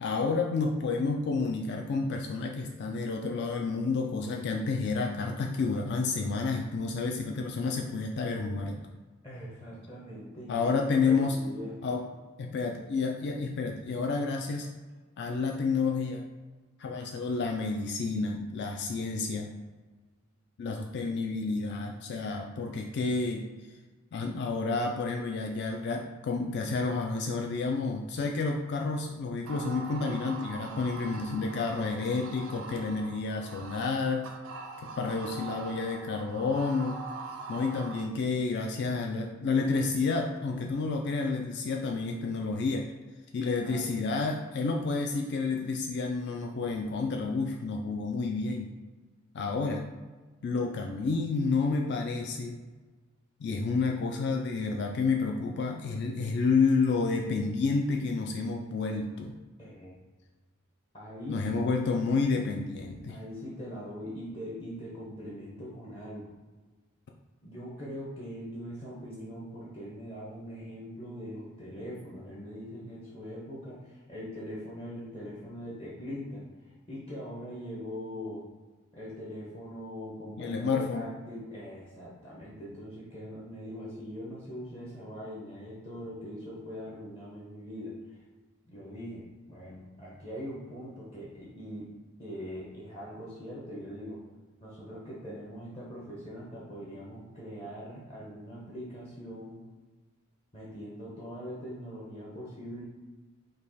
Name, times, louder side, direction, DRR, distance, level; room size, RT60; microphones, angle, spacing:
voice 1, 0.0-8.8 10.5-11.4 11.8-12.0 12.4-14.7 15.2-16.2 16.8-19.5 20.6-23.5 24.1-34.3 34.8-37.0 37.5-42.9 43.3-48.7 49.3-49.9 50.4-52.6 53.4-59.3 61.3-63.2 80.4-81.1, left 4 dB, 55° left, 1 dB, 0.4 m, -30 dB
voice 2, 9.2-10.7 11.0-11.7 43.6-44.0 59.6-59.9 60.9-61.6 63.1-66.3 67.4-78.4 78.9-88.2 88.7-91.9 92.2-94.2 94.6-99.6 100.5-102.8, equal, 25° left, -7 dB, 0.9 m, -42 dB
sound 1, 29.4-38.1, right 3 dB, 80° right, 0.5 m, -43 dB
5.1 x 2.3 x 4.0 m, 1.3 s
head